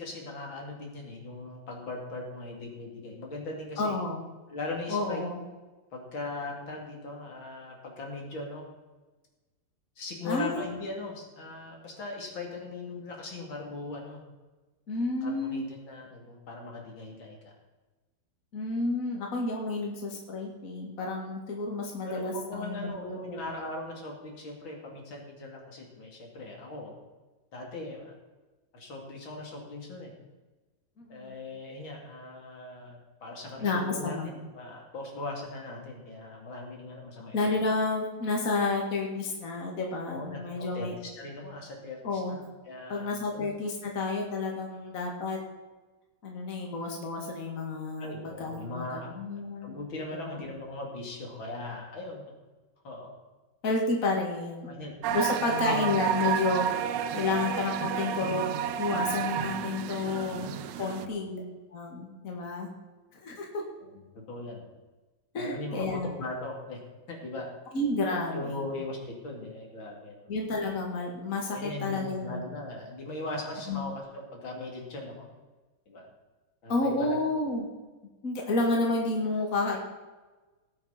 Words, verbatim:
Kasi nakakaano din yan, eh, yung pag-barb-barb mga itig-itig, eh, maganda din kasi Oo, lalo na yung Sprite oo. pagka tawag dito, ah, pagka medyo ano sikmura pa Ah. hindi ano, ah, basta Sprite ang iniinom nila kasi yung carbo ano, Hmm. carbonated na ano, para makadihay-dihay ka. Hmm, ako hindi ako mahilig sa Sprite, eh, parang siguro mas Pero madalas 'wag naman ang ano, 'wag naman yung nagko-Coca. araw-araw na soft drinks siyempre paminsan-minsan lang kasi 'di ba, siyempre ako dati, ah, soft drinks ako ng soft drinks nun, eh. Mm. Eh, yun nga, ah, para sa kalusugan natin Nakakasama. ma bawas-bawasan na natin kaya marami ring ano masama Lalo epekto. na nasa thirties na 'di ba, Oo, nag medyo may o-thirties na rin ako, nasa thirties na oo, kaya 'pag nasa yun. thirties na tayo talagang dapat ano na, eh, bawas-bawasan na yung mga Ay, oo, pagkain yung mga mga gano'n. mabuti naman ako hindi naman ako mabisyo kaya ayun, oo. Healthy pa rin, pero sa pagkain lang medyo kailangan pa ng konting kurot, iwasan na natin 'to konti lang, 'di ba? Mm, totoo yan. Lalo na yung mga Kaya batok-batok, eh, 'di ba? Ay, Medyo grabe. iwas din dun, eh, grabe ano. Yun talaga mal masakit talaga Eh, lalo yun. na di maiwasan kasi sa mga Mm. okasyon pagka may lechon naku, 'di ba? Babay talaga. Oo, hindi alangan naman hindi mo kaka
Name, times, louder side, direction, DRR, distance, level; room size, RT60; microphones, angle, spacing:
voice 1, 0.0-3.9 4.5-5.2 5.9-8.6 10.0-14.2 15.2-17.4 22.0-27.0 27.5-28.1 28.7-30.1 31.1-37.4 40.1-43.5 48.0-49.2 49.6-52.2 52.8-53.1 54.7-54.9 55.4-56.3 57.3-57.6 59.3-59.5 60.0-60.5 60.8-61.2 62.3-62.4 63.8-64.6 65.4-66.8 67.1-67.5 68.1-70.2 71.5-75.3 75.9-76.1 76.6-77.2, left 2 dB, 75° left, 0 dB, 3.3 m, -39 dB
voice 2, 3.8-4.2 4.9-5.4 10.2-10.7 14.9-15.6 18.5-23.4 31.0-31.4 33.6-34.3 37.2-40.9 42.0-42.5 42.9-45.4 46.2-49.7 50.1-50.4 53.6-54.7 55.1-56.7 57.1-58.5 58.8-60.5 60.8-61.4 61.7-62.7 63.2-63.5 65.3-66.1 67.7-68.7 70.3-72.4 73.7-73.8 76.7-77.7 78.2-79.8, left 3 dB, 45° left, 0 dB, 2.2 m, -30 dB
sound 1, 55.0-61.1, right 9 dB, 70° right, 1.2 m, -31 dB
18.0 x 6.5 x 5.8 m, 1.2 s
omnidirectional pair, 2.2 m